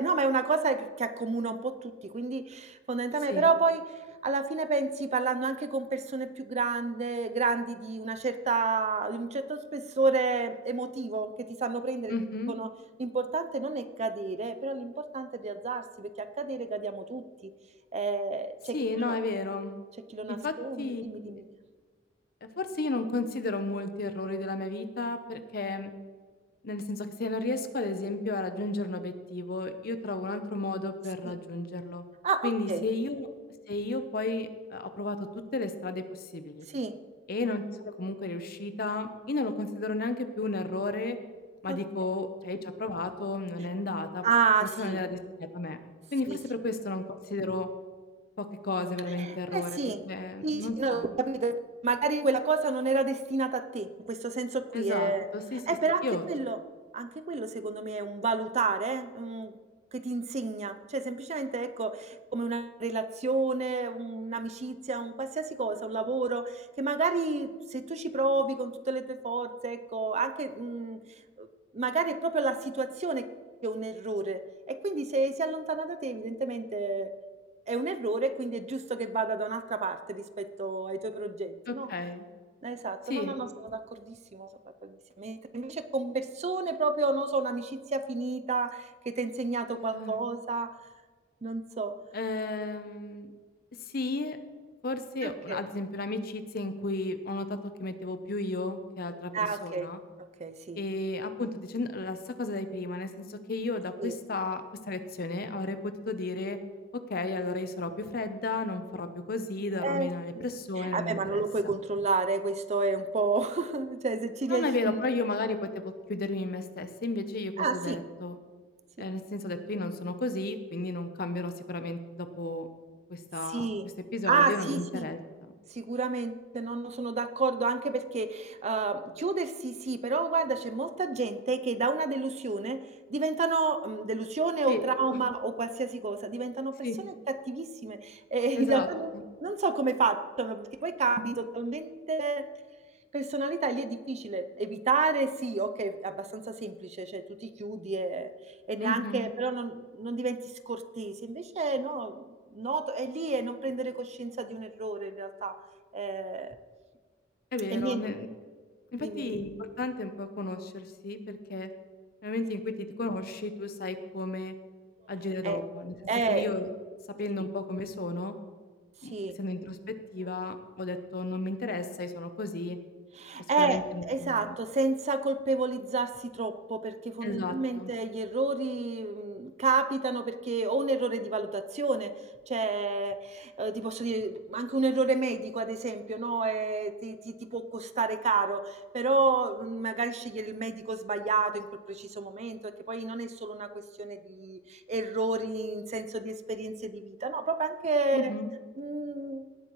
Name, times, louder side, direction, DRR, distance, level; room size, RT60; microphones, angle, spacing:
voice 1, 0.0-3.8 4.2-11.3 11.6-12.1 12.5-12.7 13.0-17.5 17.9-18.8 19.1-19.2 20.1-21.4 31.2-31.4 32.2-32.8 36.7-37.0 41.7-41.8 44.2-45.0 46.3-46.4 49.2-50.0 50.4-55.3 55.5-56.6 56.9-59.5 59.9-71.0 71.4-71.5 71.7-73.3 73.6-74.4 74.7-77.1 77.7-81.9 82.6-84.5 84.8-90.7 91.4-91.9 95.2-95.6 99.3-99.9 100.4-100.8 104.0-104.1 109.8-110.1 110.3-110.4 110.8-115.0 117.6-118.0 119.0-119.1 123.5-123.9 124.2-125.1 125.7-132.8 133.1-139.1 139.4-142.5 143.1-148.3 148.7-150.4 150.7-152.2 152.5-155.6 155.9-156.5 157.7-158.0 159.0-159.4 165.4-165.6 166.1-166.5 167.4-167.5 169.1-169.4 173.2-182.1 182.5-198.3 198.8-199.5, right 3 dB, 40° right, 11 dB, 0.5 m, -30 dB
voice 2, 12.1-12.5 18.7-19.7 20.3-21.4 22.6-25.9 26.6-32.0 32.4-33.3 33.7-35.2 35.5-36.0 36.3-36.6 37.3-41.2 41.6-44.3 44.6-45.8 46.1-47.0 47.3-47.7 48.4-51.2 54.7-55.6 56.0-56.2 81.7-82.2 83.1-83.4 89.7-90.2 92.1-93.3 93.9-94.4 94.8-100.0 100.8-105.8 106.1-106.6 107.1-111.7 114.5-118.4 119.0-122.7 123.1-123.7 124.1-125.2 134.7-135.2 136.8-137.0 138.5-138.9 148.8-149.2 157.5-158.3 158.9-161.7 162.2-164.5 165.1-165.9 166.3-166.7 167.2-168.3 169.0-169.8 170.1-172.8 173.6-174.6 177.2-177.9 198.1-198.5, left 2 dB, 55° left, 10 dB, 0.8 m, -33 dB
17.5 x 8.2 x 3.1 m, 1.5 s
head